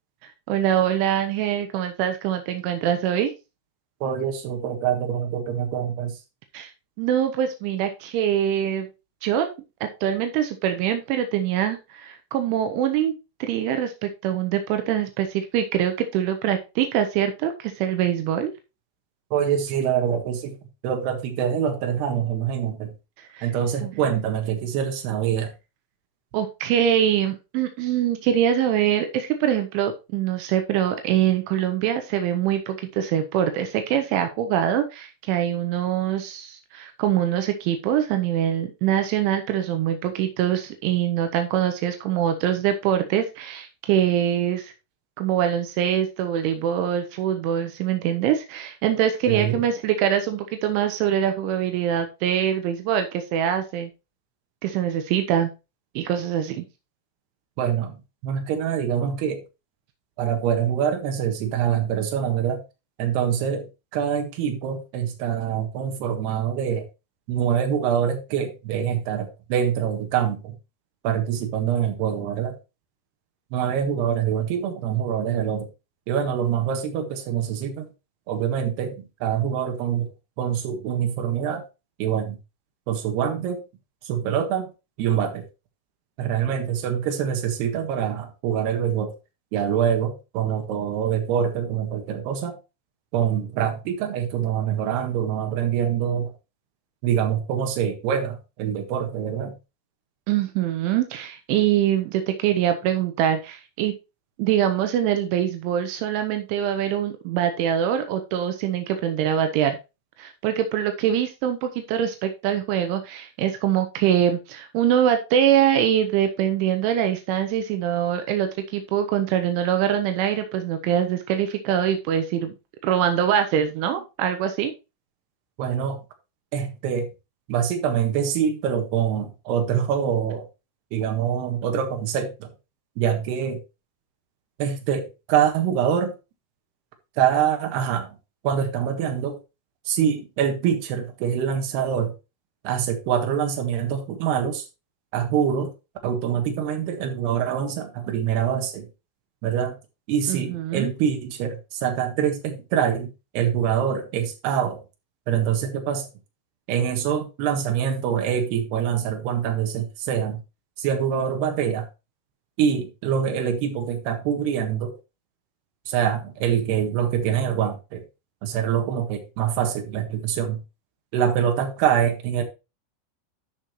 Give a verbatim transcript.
Hola, hola Ángel, ¿cómo estás? ¿Cómo te encuentras hoy? Oye, súper, Carlos, bueno, ¿tú qué me cuentas? No, pues mira que yo actualmente súper bien, pero tenía como una intriga respecto a un deporte en específico y creo que tú lo practicas, ¿cierto? Que es el béisbol. Oye, sí, la verdad que sí. Yo practiqué desde los tres años, imagínate. Entonces, cuéntame, ¿qué quisieras saber? Ok, quería saber, es que por ejemplo, no sé, pero en Colombia se ve muy poquito ese deporte. Sé que se ha jugado, que hay unos, como unos equipos a nivel nacional, pero son muy poquitos y no tan conocidos como otros deportes, que es como baloncesto, voleibol, fútbol, ¿sí me entiendes? Entonces quería que me Ok. explicaras un poquito más sobre la jugabilidad del béisbol, qué se hace, qué se necesita y cosas así. Bueno, más que nada, digamos que para poder jugar necesitas a las personas, ¿verdad? Entonces, cada equipo está conformado de nueve jugadores que deben estar dentro del campo, participando en el juego, ¿verdad? Nueve jugadores de un equipo, nueve jugadores del otro. Y bueno, lo más básico que se necesita, obviamente, cada jugador con, con su uniformidad y bueno, con su guante, su pelota y un bate. Realmente eso es lo que se necesita para jugar el béisbol. Ya luego, como todo deporte, como cualquier cosa, con práctica es que uno va mejorando, uno va aprendiendo, digamos, cómo se juega el deporte, ¿verdad? Ujú. Y yo te quería preguntar, y digamos en el béisbol solamente va a haber un bateador o todos tienen que aprender a batear? Porque por lo que he visto un poquito respecto al juego, es como que uno batea y dependiendo de la distancia y si no el otro equipo contrario no lo agarra en el aire, pues no quedas descalificado y puedes ir robando bases, ¿no? Algo así. Bueno, este, básicamente sí, pero con otro, digamos, otro concepto, ya que este, cada jugador, cada, ajá, cuando están bateando, si el pitcher, que es el lanzador, hace cuatro lanzamientos malos, a juro, automáticamente el jugador avanza a primera base, ¿verdad? Y si Ujú. el pitcher saca tres strikes, el jugador es out. Pero entonces, ¿qué pasa? En esos lanzamientos X, puede lanzar cuantas veces sean. Si el jugador batea y lo, el equipo que está cubriendo, o sea, el que, los que tienen el guante, hacerlo como que más fácil la explicación. La pelota cae en el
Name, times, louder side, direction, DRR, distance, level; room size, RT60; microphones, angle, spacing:
voice 1, 0.2-3.3 6.5-6.7 7.0-8.9 9.2-9.5 9.8-13.1 13.4-18.5 23.2-23.4 23.8-23.9 26.3-44.7 45.2-53.9 54.6-55.5 56.0-56.6 100.3-103.9 104.4-109.8 110.2-122.5 122.8-124.7 150.3-150.9, right 10 dB, 85° right, 7 dB, 3.3 m, -23 dB
voice 2, 4.0-6.2 19.3-20.6 20.8-22.9 23.4-25.5 49.3-49.6 57.6-57.9 58.2-59.4 60.2-62.6 63.0-63.7 63.9-66.9 67.3-70.5 71.0-72.6 73.5-75.7 76.1-77.9 78.3-80.1 80.4-81.6 82.0-82.4 82.9-83.6 84.0-84.7 85.0-85.4 86.2-89.1 89.5-92.6 93.1-96.3 97.0-99.5 125.6-126.0 126.5-127.1 127.5-130.4 130.9-132.5 133.0-133.6 134.6-136.1 137.2-138.2 138.4-139.4 139.9-142.1 142.6-144.6 145.1-145.7 146.0-148.9 149.4-149.8 150.1-154.8 155.3-156.1 156.7-160.4 160.8-161.9 162.6-164.9 165.9-168.0 168.4-170.6 171.1-172.4, right 8 dB, 65° right, 5 dB, 3.4 m, -25 dB
11.5 x 6.7 x 3.0 m, 0.27 s
omnidirectional pair, 5.4 m